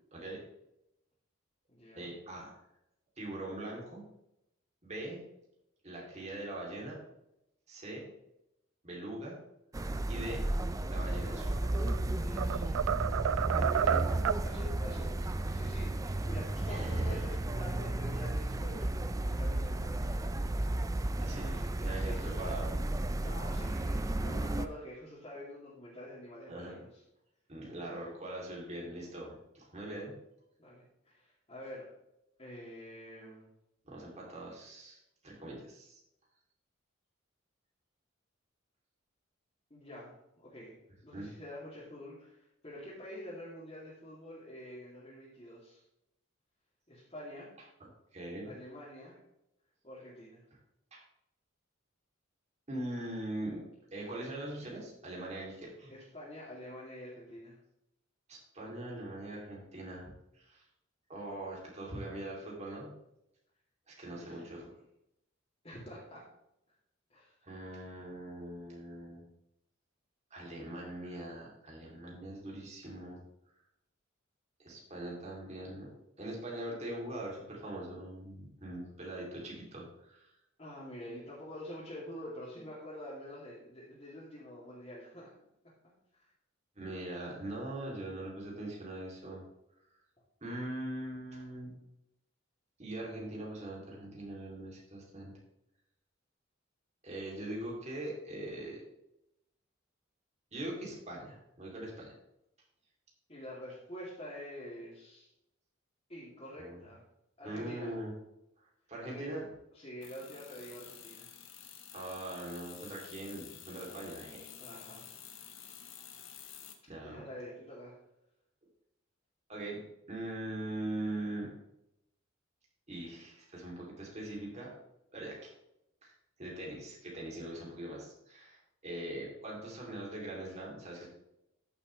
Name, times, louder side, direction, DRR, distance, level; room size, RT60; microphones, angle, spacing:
voice 1, 0.1-0.4 2.0-2.6 3.2-4.1 4.8-5.2 5.8-7.0 7.7-8.1 8.8-9.4 10.1-10.4 10.9-11.6 16.7-17.2 21.2-21.6 21.8-22.7 26.5-26.7 27.5-30.1 33.8-36.0 41.1-41.3 48.1-48.5 50.9-51.0 52.7-53.6 53.9-55.9 58.3-60.6 61.1-62.9 63.9-64.7 67.4-69.2 70.3-73.2 74.6-75.9 76.2-80.3 86.7-89.4 90.4-91.7 92.8-95.3 97.0-98.8 100.5-102.1 106.6-106.8 107.4-108.1 108.6-109.5 111.9-114.4 116.9-117.3 119.5-119.8 120.1-121.5 122.9-124.7 125.1-125.5 126.0-126.1 126.4-131.1, right 1 dB, 35° right, -3 dB, 2.8 m, -42 dB
voice 2, 1.7-2.1 12.1-12.7 13.7-20.3 21.4-22.4 23.2-27.0 30.6-31.9 32.4-33.5 39.7-40.7 41.0-45.8 46.9-47.5 48.4-49.2 49.8-50.4 55.9-57.5 64.1-64.5 65.6-66.2 67.1-67.3 80.6-85.3 85.8-86.2 103.3-105.3 106.1-107.0 107.4-107.9 109.0-109.3 109.7-111.3 114.6-115.0 117.0-118.0, left 1 dB, 30° left, -9 dB, 2.6 m, -47 dB
sound 1, 9.7-24.7, right 1 dB, 15° right, 0.4 m, -33 dB
sound 2, 11.5-12.0 12.4-14.5, right 9 dB, 90° right, 0.3 m, -30 dB
sound 3, 110.0-116.8, left 9 dB, 75° left, 1.3 m, -50 dB
14.0 x 6.9 x 3.2 m, 0.84 s
head